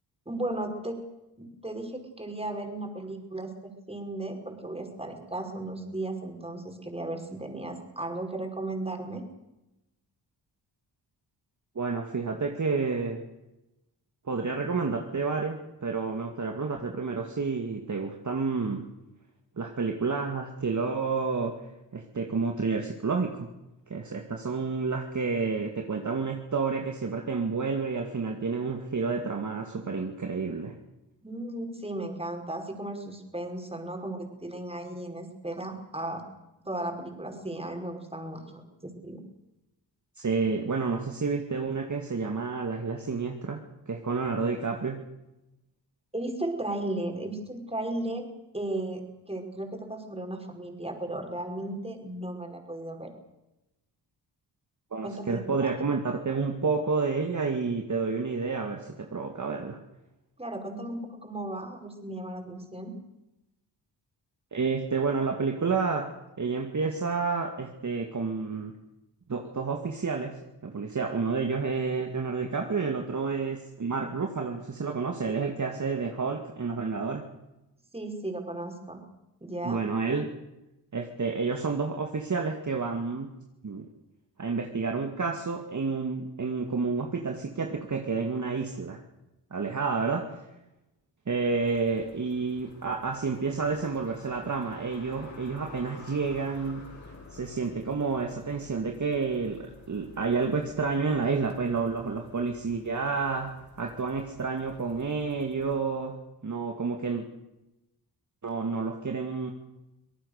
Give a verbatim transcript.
Bueno, te, te dije que quería ver una película este fin de, porque voy a estar en casa unos días, entonces quería ver si tenías algo que recomendarme. Bueno, fíjate que podría recomendarte varias, pero me gustaría preguntarte primero si te gustan las películas estilo, este, como thriller psicológico, que es- estas son las que te cuentan una historia que siempre te envuelve y al final tienen un giro de trama súper increíble. Mm, sí, me encanta, así como el suspenso, ¿no? Como que te tienen ahí en espera a toda la película. Sí, a mí me gustan mucho ese estilo. Sí, bueno, no sé si viste una que se llama La Isla Siniestra, que es con Leonardo DiCaprio. He visto el tráiler, he visto el tráiler eh, que creo que trata sobre una familia, pero realmente no me la he podido ver. Bueno, si Cuéntame de quieres qué va. podría comentarte un poco de ella y te doy una idea a ver si te provoca verla. Claro, cuéntame un poco cómo va, a ver si me llama la atención. Este, bueno, en la película ella empieza este, con do- dos oficiales de policía. Uno de ellos es Leonardo DiCaprio y el otro es Mark Ruffalo. No sé si lo conoce. Él es el que hace de Hulk en Los Vengadores. Sí, sí, lo conozco. ¿Ya? Bueno, él, este, ellos son dos oficiales que van mm, a investigar un caso en un, en como un hospital psiquiátrico que queda en una isla alejada, ¿verdad? Eh, y a- así empieza a desenvolverse la trama. Ellos, ellos apenas llegan, se siente como esa tensión de que l- l- hay algo extraño en la isla, pues lo- lo- los policías actúan extraño con ellos, no, como que no, no los quieren,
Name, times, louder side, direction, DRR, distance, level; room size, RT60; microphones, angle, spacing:
voice 1, 0.3-1.0 1.4-9.3 31.2-36.2 36.6-39.2 46.1-48.3 48.5-53.1 55.0-55.7 60.4-63.0 77.9-79.0 79.4-79.8, right 1 dB, 15° right, 3 dB, 5.6 m, -35 dB
voice 2, 11.8-13.2 14.3-18.8 19.6-21.6 21.9-23.5 23.9-30.7 40.2-43.6 43.9-45.0 54.9-59.8 64.5-66.1 66.4-68.7 69.3-77.3 79.6-80.3 80.9-83.3 83.6-83.9 84.4-89.0 89.5-90.4 91.3-96.8 97.3-106.2 106.4-107.2 108.4-109.5, right 4 dB, 40° right, 3 dB, 2.3 m, -30 dB
sound 1, 91.6-105.8, left 3 dB, 40° left, 7.5 m, -51 dB
25.5 x 18.0 x 6.7 m, 0.95 s
cardioid pair, 60°, 44 cm